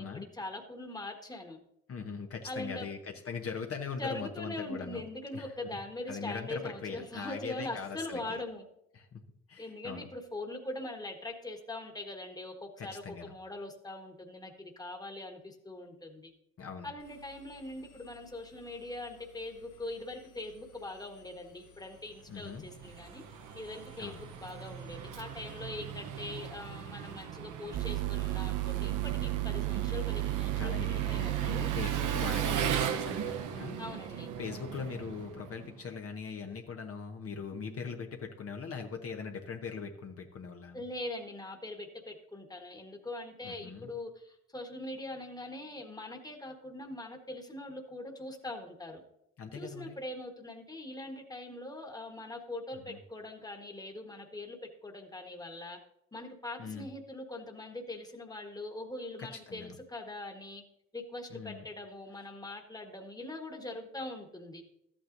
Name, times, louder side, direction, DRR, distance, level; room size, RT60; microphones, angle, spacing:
voice 1, 0.0-1.6 2.4-2.9 4.0-8.7 9.6-16.3 16.8-23.2 23.5-31.7 33.8-34.3 37.6-37.7 40.7-49.0 49.5-55.8 56.1-60.6 60.9-64.6, left 2 dB, 15° left, 4 dB, 1.4 m, -42 dB
voice 2, 1.9-5.0 5.3-5.5 6.1-8.4 8.9-9.2 9.5-10.1 12.8-13.3 16.6-16.9 22.3-22.7 24.0-24.2 30.6-33.8 34.4-40.8 43.4-43.9 49.4-50.0 52.9-53.0 56.6-56.9 59.3-59.7 61.3-61.6, left 5 dB, 50° left, 3 dB, 1.0 m, -41 dB
Engine, 17.0-25.7, left 5 dB, 80° left, 1.4 m, -60 dB
Engine 2, 22.3-35.9, right 8 dB, 85° right, 0.9 m, -38 dB
sound 1, 27.7-32.8, right 18 dB, 50° right, 0.4 m, -33 dB
13.0 x 8.7 x 2.6 m, 0.80 s
cardioid pair, 90°, 30 cm